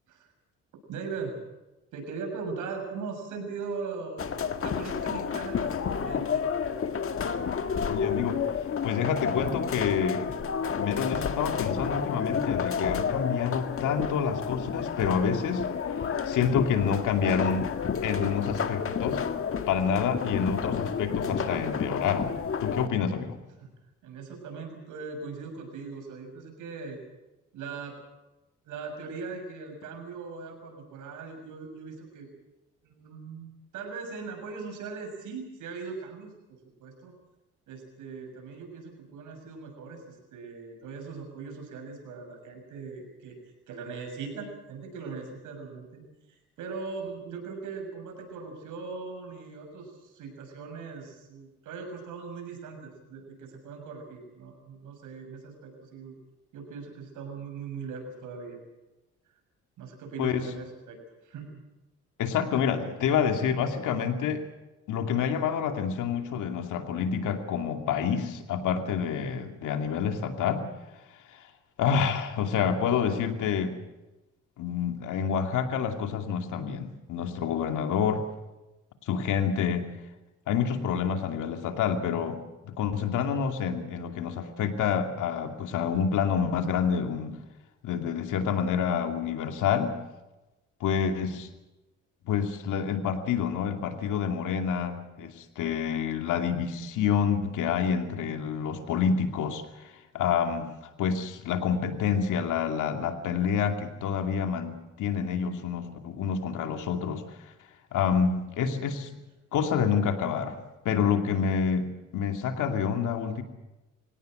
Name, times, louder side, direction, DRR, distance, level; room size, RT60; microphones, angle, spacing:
voice 1, 0.9-1.3 1.9-4.3 4.6-6.4 23.6-23.7 24.0-27.0 27.5-28.0 28.7-32.3 32.8-37.1 37.7-46.0 46.3-56.2 56.5-58.6 59.8-61.5, right 4 dB, 85° right, 4 dB, 6.9 m, -40 dB
sound 1, 4.2-22.9, left 6 dB, 45° left, 1.6 m, -30 dB
voice 2, 7.9-8.4 8.8-10.3 10.8-15.7 16.3-17.7 18.0-19.2 19.7-22.3 22.6-23.4 60.2-60.4 62.2-64.4 64.9-70.7 71.8-73.8 74.6-78.2 79.1-79.9 80.5-82.4 82.6-87.4 87.8-90.0 90.8-91.5 92.2-100.7 101.0-107.2 107.9-109.1 109.5-110.6 110.8-113.4, left 7 dB, 80° left, 5 dB, 2.6 m, -28 dB
24.0 x 17.5 x 7.8 m, 1.0 s
cardioid pair, 90°, 30 cm